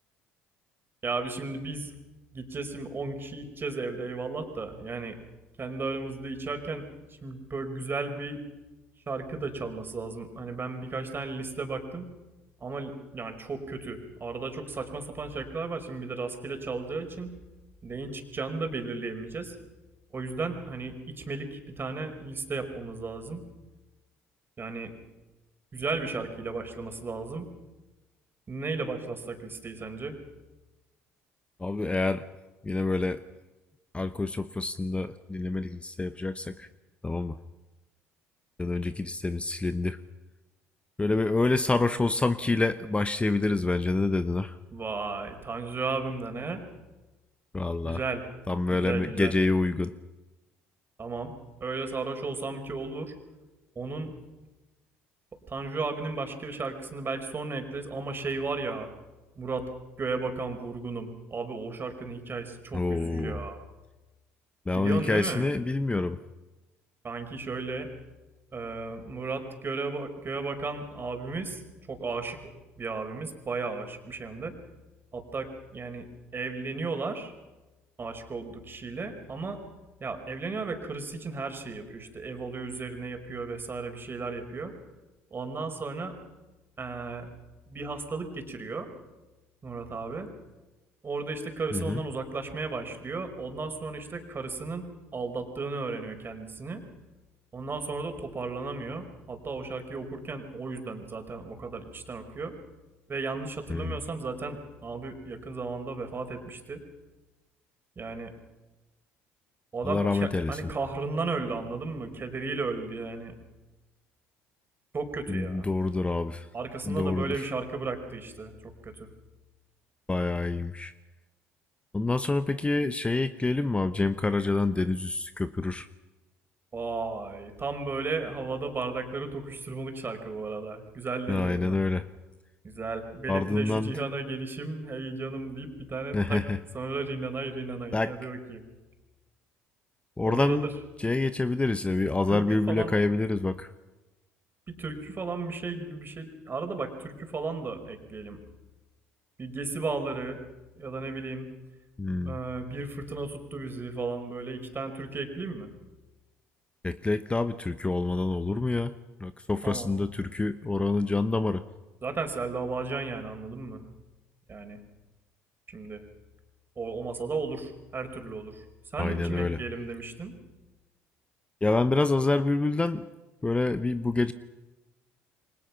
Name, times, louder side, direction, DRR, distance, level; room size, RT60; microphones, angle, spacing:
voice 1, 1.0-1.9 2.3-5.2 5.6-8.4 9.1-12.1 12.6-17.3 17.8-19.6 20.1-23.4 24.6-24.9 25.7-27.5 28.5-30.2 44.7-46.6 47.8-48.2 48.7-49.3 51.0-51.3 51.6-53.1 53.7-54.1 55.5-58.9 59.4-59.7 60.0-63.6 64.7-65.5 67.0-67.9 68.5-71.6 71.9-72.5 72.8-74.5 75.1-76.1 76.3-77.3 78.0-79.6 80.0-84.7 85.3-86.1 86.8-87.3 87.7-88.9 89.6-90.3 91.0-94.9 95.1-96.8 97.5-102.5 103.1-106.8 108.0-108.3 109.7-113.3 114.9-115.7 116.5-119.1 126.7-131.8 132.6-136.4 136.7-138.6 140.2-140.7 142.3-142.9 144.7-148.4 149.4-150.4 150.8-151.5 152.2-155.7 159.6-159.9 162.0-163.8 164.5-164.8 165.7-166.0 166.8-170.3, right 3 dB, 30° right, 6 dB, 5.0 m, -34 dB
voice 2, 31.6-32.3 32.6-33.2 33.9-36.7 37.0-37.4 38.6-40.0 41.0-44.6 47.5-48.0 48.5-49.9 62.7-63.5 64.7-66.2 91.7-92.0 103.7-104.0 109.8-110.6 115.3-116.5 116.9-117.5 120.1-120.9 121.9-125.9 131.3-132.1 133.3-133.9 136.1-136.6 137.9-138.1 140.2-140.7 141.0-143.7 152.0-152.4 156.8-158.9 159.2-161.6 169.0-169.6 171.6-173.1 173.4-174.3, left 3 dB, 15° left, 13 dB, 1.0 m, -27 dB
28.5 x 24.5 x 5.9 m, 1.1 s
hypercardioid pair, 60°, 7 cm